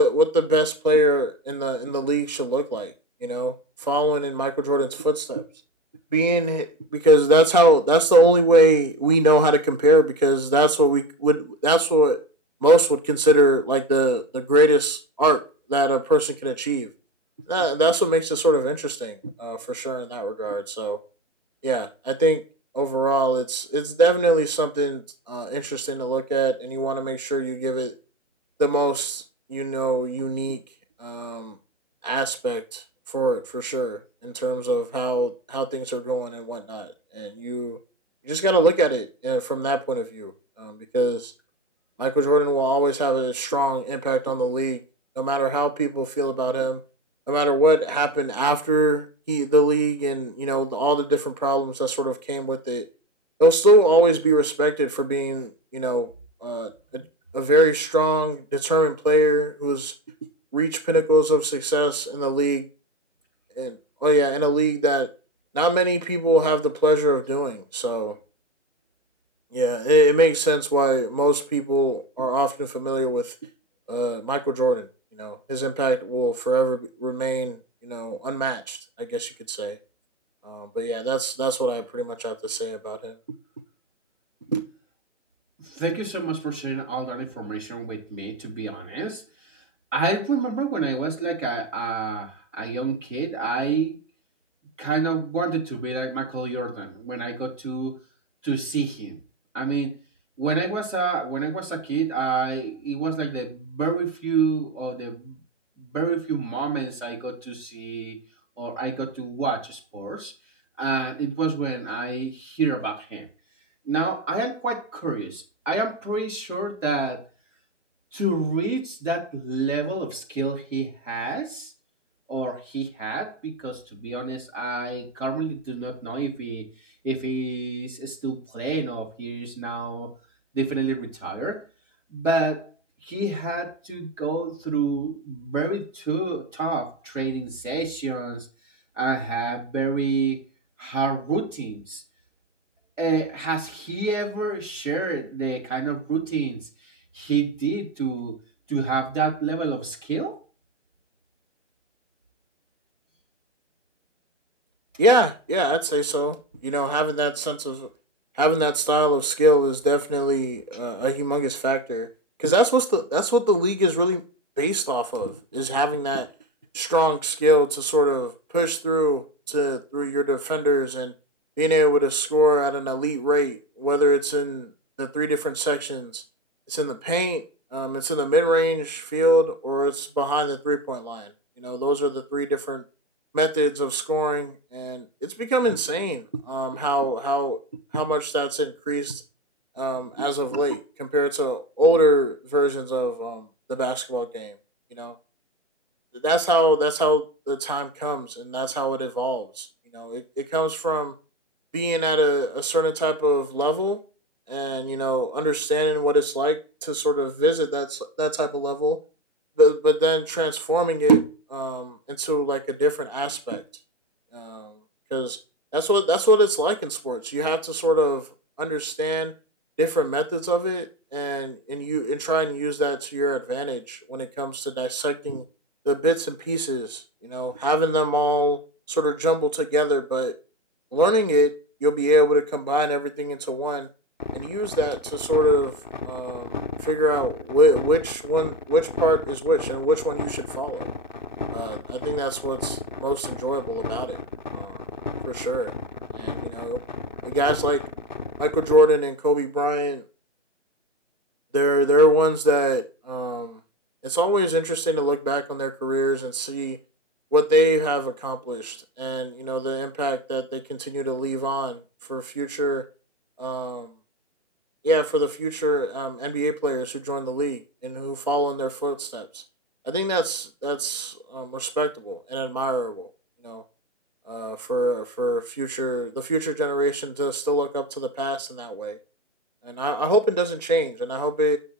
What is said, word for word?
what the best player in the in the league should look like. You know, following in Michael Jordan's footsteps, being because that's how that's the only way we know how to compare, because that's what we would that's what most would consider like the, the greatest art that a person can achieve. That that's what makes it sort of interesting, uh, for sure in that regard. So, yeah, I think overall it's it's definitely something uh, interesting to look at, and you want to make sure you give it the most you know unique um, aspect for it, for sure, in terms of how how things are going and whatnot. And you you just got to look at it uh, from that point of view, um, because Michael Jordan will always have a strong impact on the league, no matter how people feel about him, no matter what happened after he the league, and you know the, all the different problems that sort of came with it. He'll still always be respected for being, you know, uh, a, a very strong, determined player who's reached pinnacles of success in the league. And oh yeah, in a league that not many people have the pleasure of doing. So yeah, it, it makes sense why most people are often familiar with uh, Michael Jordan. You know, his impact will forever remain, you know, unmatched, I guess you could say. Um, but yeah, that's that's what I pretty much have to say about him. Thank you so much for sharing all that information with me. To be honest, I remember when I was like a a, a young kid, I kind of wanted to be like Michael Jordan when I got to to see him. I mean, when I was a when I was a kid, I it was like the very few or the very few moments I got to see or I got to watch sports, and it was when I hear about him. Now I am quite curious. I am pretty sure that to reach that level of skill he has or he had, because to be honest, I currently do not know if he if he is still playing or he is now definitely retired, but he had to go through very too tough training sessions and have very hard routines. Uh, has he ever shared the kind of routines he did to to have that level of skill? Yeah, yeah, I'd say so. You know, having that sense of having that style of skill is definitely uh, a humongous factor, because that's what's the that's what the league is really based off of, is having that strong skill to sort of push through to through your defenders and being able to score at an elite rate, whether it's in the three different sections, it's in the paint, um, it's in the mid range field, or it's behind the three point line. You know, those are the three different methods of scoring, and it's become insane um, how how how much that's increased um, as of late compared to older versions of um, the basketball game. You know, that's how that's how the time comes, and that's how it evolves. You know, it, it comes from being at a, a certain type of level, and you know understanding what it's like to sort of visit that that type of level, but but then transforming it um, into like a different aspect, because that's what that's what it's like in sports. You have to sort of understand different methods of it, and and you and try and use that to your advantage when it comes to dissecting the bits and pieces. You know, having them all sort of jumbled together, but learning it, you'll be able to combine everything into one and use that to sort of um, figure out whi- which one, which part is which, and which one you should follow. Uh, I think that's what's most enjoyable about it, um, for sure. And you know, the guys like Michael Jordan and Kobe Bryant, they're they're ones that um, it's always interesting to look back on their careers and see what they have accomplished, and you know the impact that they continue to leave on for future, um, yeah, for the future um, N B A players who join the league and who follow in their footsteps. I think that's that's um, respectable and admirable. You know, uh, for for future the future generation to still look up to the past in that way, and I, I hope it doesn't change, and I hope it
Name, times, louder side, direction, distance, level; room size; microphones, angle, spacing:
voice 1, 0.0-2.9 3.2-3.5 3.8-5.4 6.1-12.2 12.6-15.4 15.7-16.9 17.5-21.0 21.6-22.4 22.7-27.9 28.6-29.2 29.5-30.6 31.0-31.6 32.0-37.8 38.3-40.3 40.6-41.3 42.0-44.8 45.2-46.8 47.3-52.8 53.4-56.1 56.4-57.0 57.3-59.9 60.5-62.7 63.6-65.1 65.5-68.2 69.5-73.3 73.9-74.9 75.2-77.6 77.8-79.8 80.4-83.1 84.5-84.6 155.0-156.4 156.6-157.9 158.3-162.1 162.4-164.2 164.6-166.3 166.7-171.1 171.6-174.7 175.0-176.2 176.7-177.4 177.7-181.3 181.6-182.8 183.3-187.6 187.9-189.2 189.8-194.5 194.9-195.2 196.2-199.7 199.9-201.1 201.7-204.0 204.5-209.0 209.6-213.6 214.3-214.7 215.1-215.4 215.7-218.3 218.6-219.3 219.8-220.9 221.1-225.4 225.9-228.6 228.9-230.3 230.9-231.5 231.8-233.9 234.3-235.7 236.0-240.9 241.5-244.2 244.5-244.8 245.3-245.7 246.2-246.8 247.2-247.8 248.4-250.0 251.5-253.6 254.0-256.8 257.3-261.8 262.1-262.8 263.4-263.9 264.8-269.4 269.9-273.1 273.4-273.6 274.3-279.0 279.6-281.6, right 1 dB, 40° right, 0.4 m, -23 dB
voice 2, 85.6-89.2 89.9-94.0 94.8-98.0 98.4-99.2 99.5-99.9 100.4-105.4 105.8-108.2 108.6-110.3 110.8-113.3 113.9-117.3 118.1-121.7 122.3-126.7 127.0-130.1 130.5-131.6 132.1-132.7 133.0-138.5 139.0-140.4 140.8-142.0 143.0-146.6 147.1-148.4 148.7-150.4, right 4 dB, 85° right, 3.5 m, -28 dB
sound 1, 234.2-248.7, left 4 dB, 40° left, 0.4 m, -33 dB
9.4 x 6.3 x 3.0 m
figure-of-eight pair, 160°, 36 cm